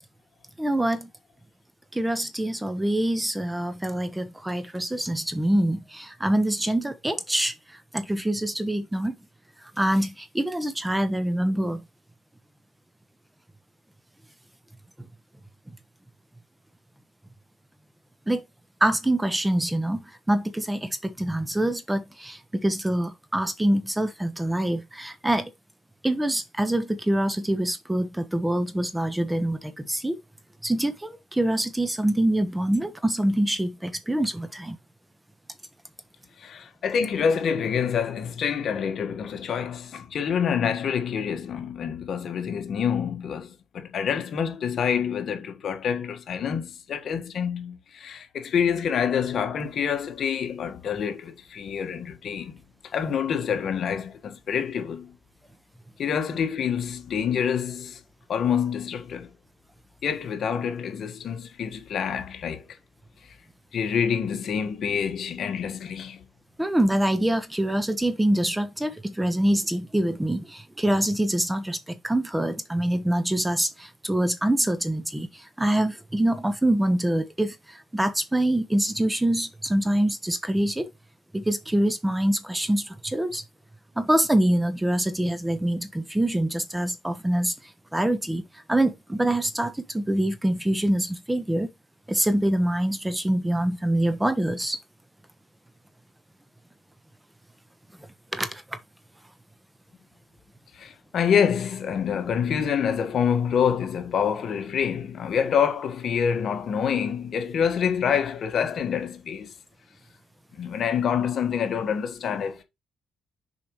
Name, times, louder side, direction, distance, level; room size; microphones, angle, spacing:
voice 1, 0.6-1.1 1.9-7.5 7.9-9.1 9.8-11.8 18.3-18.4 18.8-25.5 26.0-30.2 30.6-34.8 66.6-80.9 81.3-83.4 84.0-87.5 87.9-88.4 88.7-91.7 92.1-94.8 98.3-98.6, right 1 dB, 10° right, 1.1 m, -25 dB
voice 2, 36.4-52.5 52.9-55.1 56.0-58.0 58.3-59.3 60.0-62.6 63.7-66.2 100.8-109.5 110.6-112.6, left 7 dB, 60° left, 1.4 m, -27 dB
7.1 x 4.9 x 3.1 m
cardioid pair, 90°, 0 cm